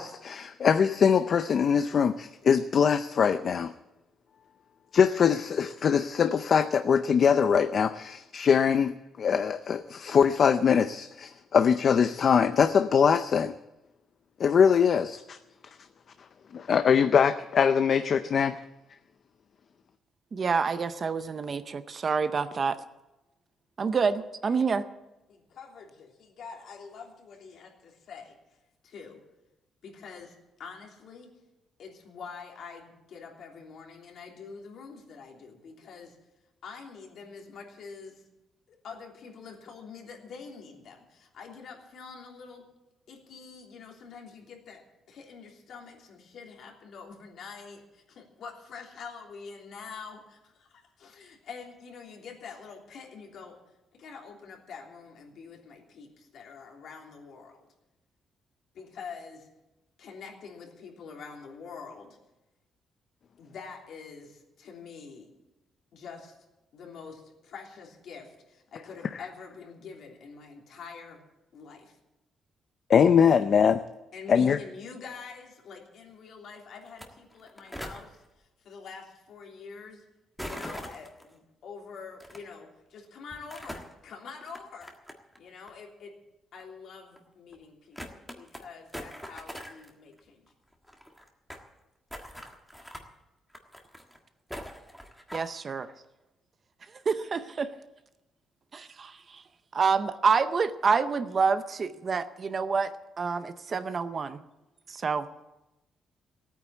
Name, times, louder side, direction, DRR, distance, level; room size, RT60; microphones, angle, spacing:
voice 1, 0.0-3.7 4.9-13.5 14.4-15.4 16.5-18.6 72.9-73.8 74.3-74.6, left 7 dB, 45° left, 10 dB, 0.5 m, -22 dB
voice 2, 20.3-22.8 23.8-24.8 95.3-95.9 97.1-97.8 98.7-99.4 99.7-104.4 104.9-105.3, right 5 dB, 35° right, 11 dB, 0.7 m, -27 dB
voice 3, 24.1-24.7 25.3-28.4 28.8-29.2 29.8-31.3 31.8-36.1 36.6-38.3 38.8-42.7 43.1-44.8 45.1-53.6 53.9-57.7 58.7-59.5 60.0-62.2 63.4-65.3 65.9-66.3 66.7-71.2 71.5-72.0 74.1-80.0 80.4-84.9 85.4-86.1 86.5-90.5, left 5 dB, 60° left, 0 dB, 3.2 m, -46 dB
sound 1, 76.9-77.1 77.3-78.0 80.4-81.2 82.2-82.4 83.3-83.9 84.4-85.4 85.7-85.8 86.6-86.7 87.2-87.3 87.5-87.6 87.9-88.6 88.9-89.9 90.2-90.3 90.5-90.6 90.7-91.7 92.1-93.0 93.5-94.2 94.5-95.5, equal, ahead, 1.5 m, -41 dB
16.5 x 9.3 x 8.2 m, 0.99 s
cardioid pair, 160°, 0 cm